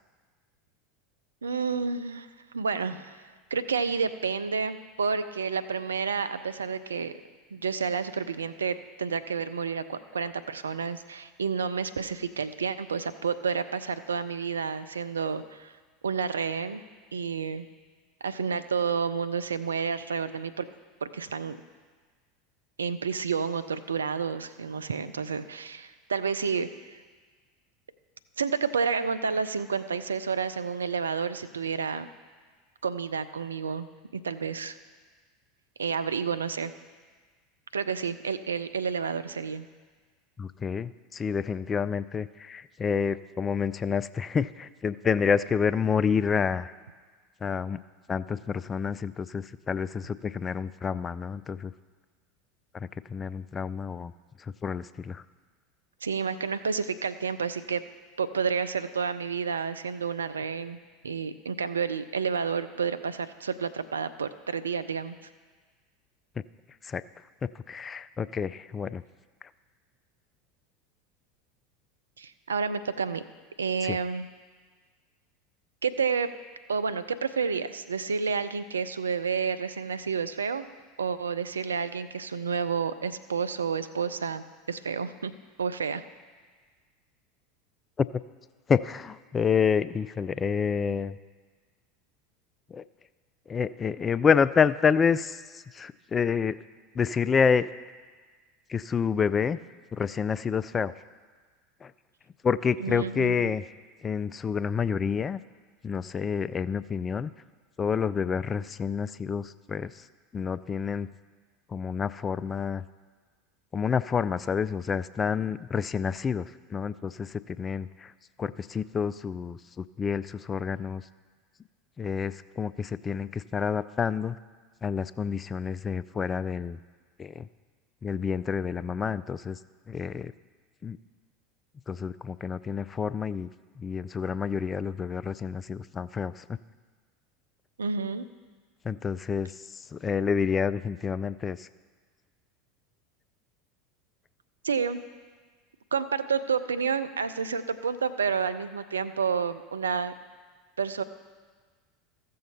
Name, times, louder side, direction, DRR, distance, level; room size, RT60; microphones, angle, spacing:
voice 1, 1.4-7.2 7.5-15.7 16.0-16.8 17.1-17.7 18.2-20.7 21.0-21.6 22.8-27.0 28.4-32.1 32.8-34.8 35.8-36.7 37.7-39.7 56.0-57.8 58.2-60.8 61.0-65.2 72.2-73.2 73.6-74.3 75.8-76.3 76.7-80.7 81.0-85.3 85.6-86.0 102.8-103.5 137.8-138.3 144.6-145.0 145.9-150.1 150.8-151.0, right 6 dB, 85° right, 12 dB, 0.4 m, -30 dB
voice 2, 40.4-46.7 47.4-47.8 48.1-51.7 52.7-54.1 54.4-55.2 66.4-66.5 66.8-67.0 67.4-69.0 73.8-74.0 88.0-88.1 88.7-91.2 92.7-92.8 93.5-96.6 96.9-97.7 98.7-99.6 99.9-100.9 101.8-101.9 102.4-103.7 104.0-105.4 105.8-107.3 107.8-110.0 110.3-111.1 111.7-112.8 113.7-118.1 118.4-121.0 122.0-124.4 124.8-126.8 127.2-127.5 128.0-129.6 129.9-130.3 130.8-131.0 131.9-133.5 133.8-136.5 138.8-141.7, left 6 dB, 25° left, 16 dB, 0.3 m, -28 dB
15.0 x 6.6 x 4.2 m, 1.5 s
figure-of-eight pair, 80°, 0 cm